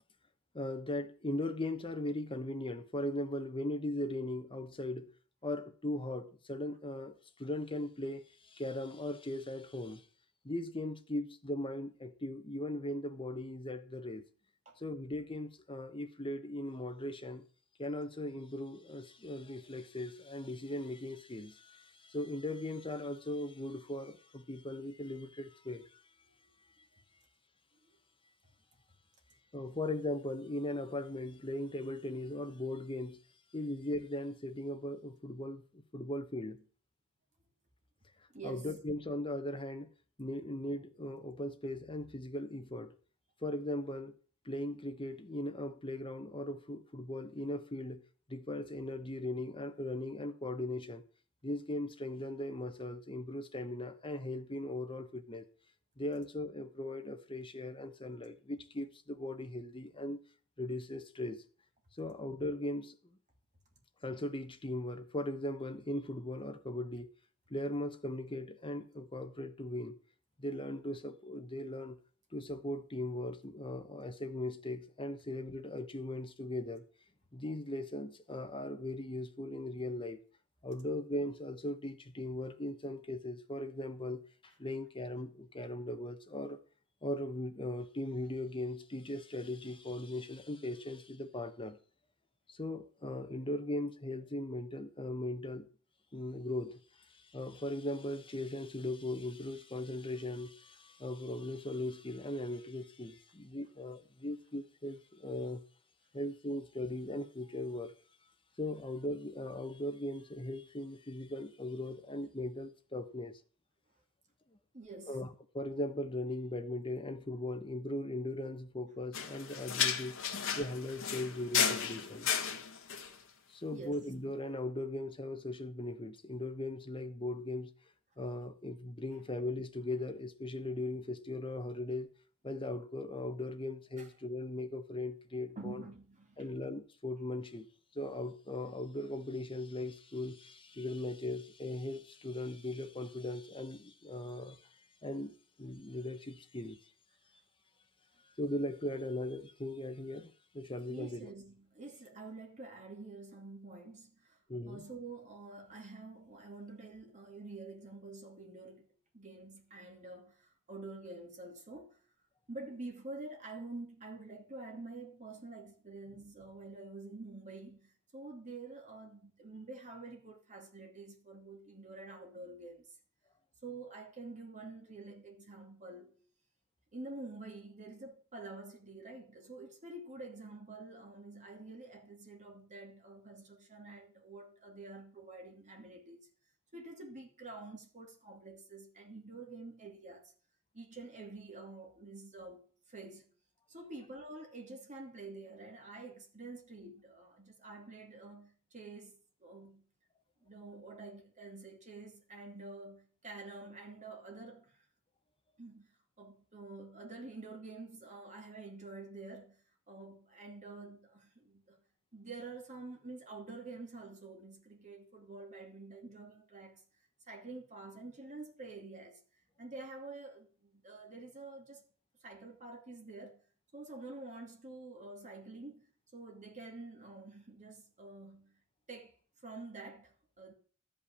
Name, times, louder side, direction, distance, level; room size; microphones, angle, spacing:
voice 1, 0.5-5.1 5.4-10.0 10.4-14.2 14.8-17.4 17.8-26.0 29.5-33.2 33.5-36.6 38.4-39.9 40.2-42.9 43.4-44.1 44.4-48.0 48.3-51.0 51.4-55.5 56.0-60.2 60.6-61.4 62.0-63.0 64.0-67.1 67.5-70.0 70.4-72.0 72.3-76.8 77.3-80.2 80.6-86.6 87.0-91.8 92.5-95.7 96.1-105.6 106.1-108.0 108.6-113.4 115.1-115.3 115.5-120.2 120.6-122.3 123.5-127.7 128.2-132.1 132.4-135.8 136.4-137.7 137.9-146.8 148.3-151.3 154.5-154.8, left 1 dB, 25° left, 1.0 m, -39 dB
voice 2, 38.3-38.8 114.7-115.3 123.7-124.0 134.0-134.1 135.6-136.5 150.9-154.4 154.7-162.0 162.5-173.0 173.6-176.2 176.9-186.3 186.7-190.3 190.7-193.3 193.7-199.9 200.4-204.8 205.6-211.8 212.1-216.8 217.3-219.2 219.6-221.8 222.2-223.4 223.7-225.9 226.1-228.6 228.9-229.1 229.4-230.5, right 3 dB, 35° right, 2.5 m, -48 dB
sound 1, 119.1-123.1, left 7 dB, 60° left, 1.6 m, -34 dB
13.0 x 5.5 x 8.6 m
head